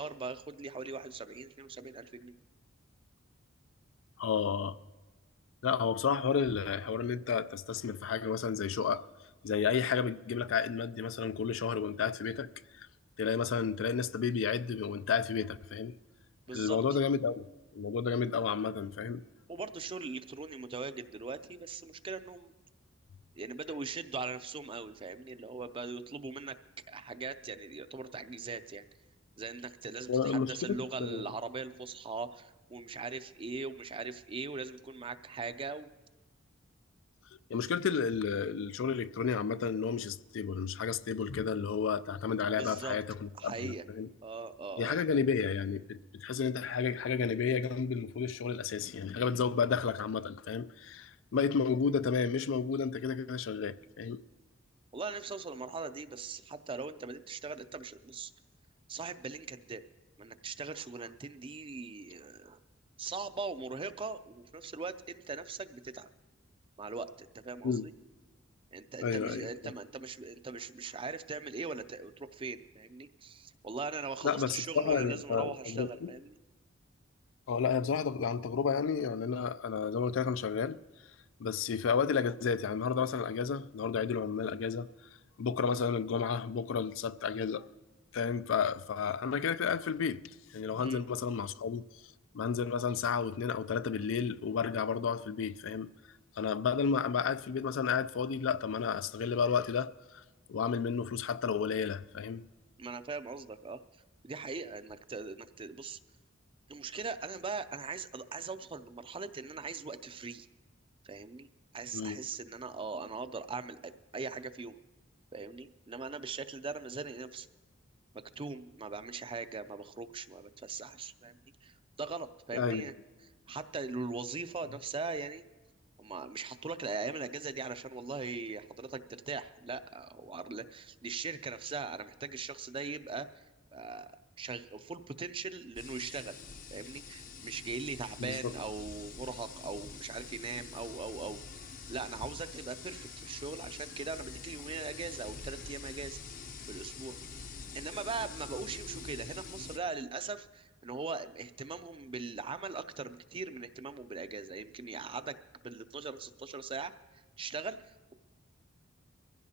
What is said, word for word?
باخد لي حوالي واحد وسبعين اتنين وسبعين الف جنيه. اه لا، هو بصراحة حوار الحوار ان انت تستثمر في حاجة مثلا زي شقق، زي اي حاجة بتجيب لك عائد مادي مثلا كل شهر وانت قاعد في بيتك، تلاقي مثلا تلاقي الناس طبيعي بيعد وانت قاعد في بيتك، فاهم؟ الموضوع ده بالظبط. جامد قوي، الموضوع ده جامد قوي عامة، فاهم؟ وبرضه الشغل الالكتروني متواجد دلوقتي، بس المشكله انهم يعني بداوا يشدوا على نفسهم قوي، فاهمني؟ اللي هو بدأوا يطلبوا منك حاجات يعني يعتبر تعجيزات يعني، زي انك ت- لازم هو تتحدث المشكلة اللغه العربيه الفصحى، ومش عارف ايه ومش عارف ايه، ولازم يكون معاك حاجه و... هي مشكلة ال- ال- الشغل الإلكتروني عامة إن هو مش ستيبل، مش حاجة ستيبل كده اللي هو تعتمد عليها بقى في بالظبط، حياتك ومستقبلك، حقيقه. فاهم؟ اه هي اه حاجة اه جانبية يعني، بت- بتحس إن أنت حاجة حاجة جانبية جنب المفروض الشغل الأساسي، يعني حاجة بتزود بقى دخلك عامة، فاهم؟ بقت موجودة تمام، مش موجودة أنت كده كده شغال، فاهم؟ والله انا نفسي اوصل للمرحله دي، بس حتى لو انت بدأت تشتغل انت مش بص، صاحب بالين كداب. ما انك تشتغل شغلانتين دي آه، صعبه ومرهقه، وفي نفس الوقت انت نفسك بتتعب مع الوقت، انت فاهم قصدي؟ مم. انت انت أيوه مش أيوه. انت ما انت مش انت مش مش عارف تعمل ايه ولا ت- تروح فين، فاهمني؟ والله انا لو لا خلصت بس الشغل بصراحة وانا يعني لازم اروح اشتغل، آه، فاهمني؟ اه لا، هي بصراحة تج- عن تجربة يعني، يعني أنا أنا زي ما قلت لك أنا شغال، بس في أوقات الأجازات، يعني النهاردة مثلا أجازة، النهاردة عيد العمال أجازة، بكرة مثلا الجمعة، بكرة السبت أجازة، فاهم؟ ف... فأنا كده كده قاعد في البيت، يعني لو هنزل امم مثلا مع أصحابي بنزل مثلا ساعة أو اتنين أو تلاتة بالليل وبرجع برضه أقعد في البيت، فاهم؟ أنا بدل ما أبقى قاعد في البيت مثلا قاعد فاضي، لا طب ما أنا أستغل بقى الوقت ده وأعمل منه فلوس حتى لو قليلة، فاهم؟ ما انا فاهم قصدك، اه. دي حقيقة انك ت... انك تبص. المشكلة انا بقى انا عايز عايز اوصل لمرحلة ان انا عايز وقت فري، فاهمني؟ عايز مم. احس ان انا اه انا اقدر اعمل اي أي حاجة في يوم، فاهمني؟ انما انا بالشكل ده انا مزانق نفسي، مكتوم، ما بعملش حاجة، ما بخرجش، ما بتفسحش، فاهمني؟ ده غلط، فاهمني؟ أيوه. حتى الوظيفة نفسها يعني، هما مش حطوا لك الايام الاجازة دي علشان والله حضرتك ترتاح، لا، هو عر- للشركة نفسها، انا محتاج الشخص ده يبقى شغ... فول بوتنشال لانه يشتغل، فاهمني؟ مش جاي لي تعبان بالظبط. او مرهق او مش عارف ينام او او او لا، انا عاوزك تبقى بيرفكت في الشغل، عشان كده انا بديك اليومين الاجازة او الثلاث ايام اجازة في الاسبوع. انما بقى ما بقوش يمشوا كده هنا في مصر، لا للاسف، ان هو اهتمامهم بالعمل اكتر بكتير من اهتمامهم بالاجازه. يمكن يقعدك بال اتناشر ستاشر ساعه تشتغل،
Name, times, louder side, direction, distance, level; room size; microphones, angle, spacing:
voice 1, 0.0-2.3 16.5-17.0 19.5-22.5 23.4-26.6 26.9-28.8 29.4-35.9 42.5-43.8 44.2-45.0 54.9-58.3 58.9-59.8 60.2-62.6 63.0-66.1 66.8-67.9 68.7-76.3 90.8-91.0 102.8-103.8 104.2-106.0 106.7-110.5 111.0-111.5 111.7-114.8 115.3-117.5 118.4-122.9 123.5-125.4 126.0-133.5 133.7-134.1 134.4-136.4 136.7-141.4 141.9-146.2 146.7-147.4 147.7-155.4 155.6-158.1, right 4 dB, 25° right, 0.4 m, -40 dB
voice 2, 4.2-4.8 5.6-9.1 9.4-12.5 12.8-12.9 13.2-15.9 16.5-17.4 17.7-19.2 30.1-31.2 37.5-44.1 44.8-54.2 67.6-67.9 69.0-69.7 74.2-76.1 77.5-80.8 81.4-84.9 85.4-87.6 88.1-91.8 92.3-95.9 96.4-100.2 100.5-102.4 111.9-112.2 122.5-122.9 138.2-138.5, left 6 dB, 80° left, 0.4 m, -32 dB
sound 1, 135.8-149.8, left 5 dB, 45° left, 0.7 m, -46 dB
23.0 x 15.5 x 2.8 m
head